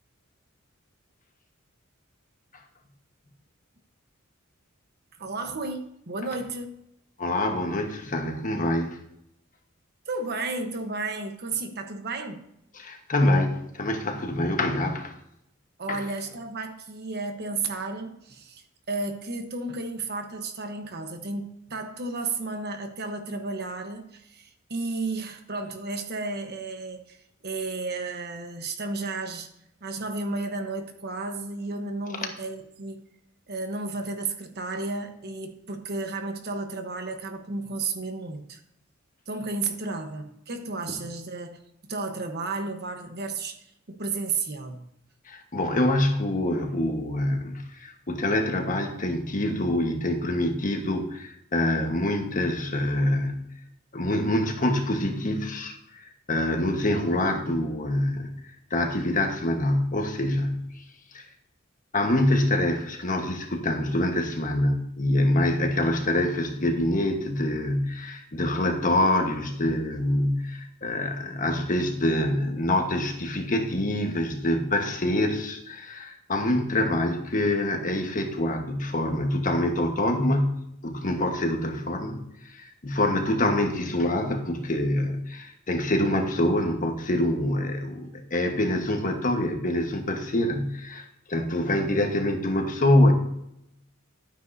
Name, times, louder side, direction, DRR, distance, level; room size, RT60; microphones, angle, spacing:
voice 1, 5.2-6.8 10.1-12.4 15.8-27.2 27.4-29.5 29.8-33.0 33.5-38.6 39.3-44.8, right 3 dB, 50° right, 6 dB, 1.1 m, -33 dB
voice 2, 7.2-9.0 12.7-15.1 15.9-16.0 45.3-53.5 53.9-55.8 56.3-58.3 58.7-60.6 61.1-61.2 61.9-82.2 82.5-93.1, left 1 dB, 40° left, 4 dB, 1.3 m, -25 dB
12.5 x 9.2 x 2.7 m, 0.78 s
head